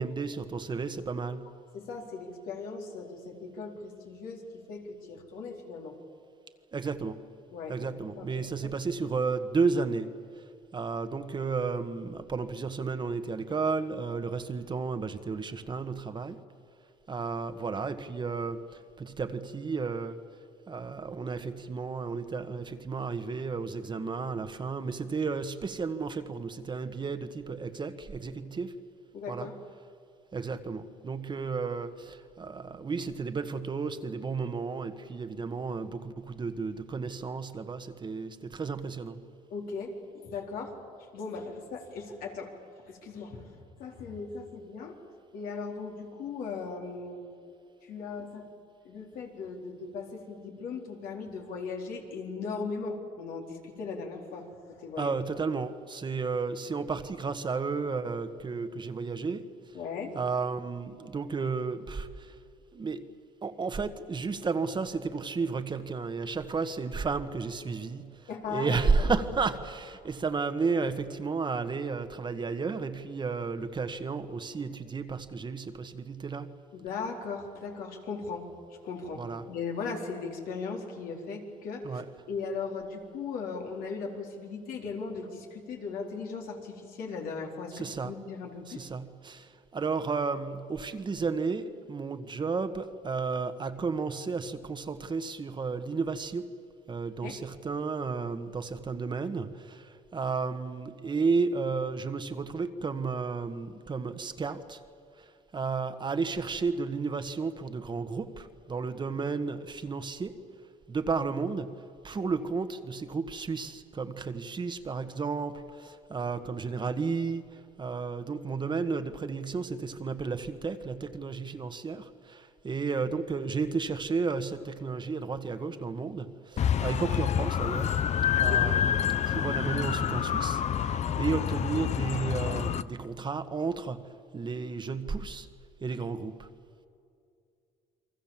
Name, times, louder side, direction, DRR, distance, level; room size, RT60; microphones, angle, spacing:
voice 1, 0.0-1.5 6.7-7.2 7.7-10.4 10.7-16.4 17.1-20.2 20.7-28.7 29.3-29.5 30.3-39.3 55.0-59.8 60.1-62.4 62.7-63.1 63.4-76.6 79.2-79.4 81.8-82.0 87.7-88.1 88.7-96.5 96.9-104.8 105.2-110.4 110.9-128.0 128.4-135.5 135.8-136.5, right 4 dB, 30° right, 9 dB, 1.5 m, -33 dB
voice 2, 1.7-6.0 7.5-7.9 8.2-8.5 29.1-29.5 39.5-40.8 41.1-42.5 42.8-45.0 45.3-47.3 47.8-48.5 48.8-55.1 59.7-60.1 68.3-69.1 76.7-78.4 78.8-79.2 79.5-82.0 82.3-88.8 97.2-97.4 112.1-112.3 128.5-128.8, left 4 dB, 80° left, 0 dB, 4.3 m, -38 dB
sound 1, 126.6-132.8, left 9 dB, 50° left, 0.8 m, -27 dB
29.0 x 23.0 x 7.5 m, 2.4 s
cardioid pair, 100°, 15 cm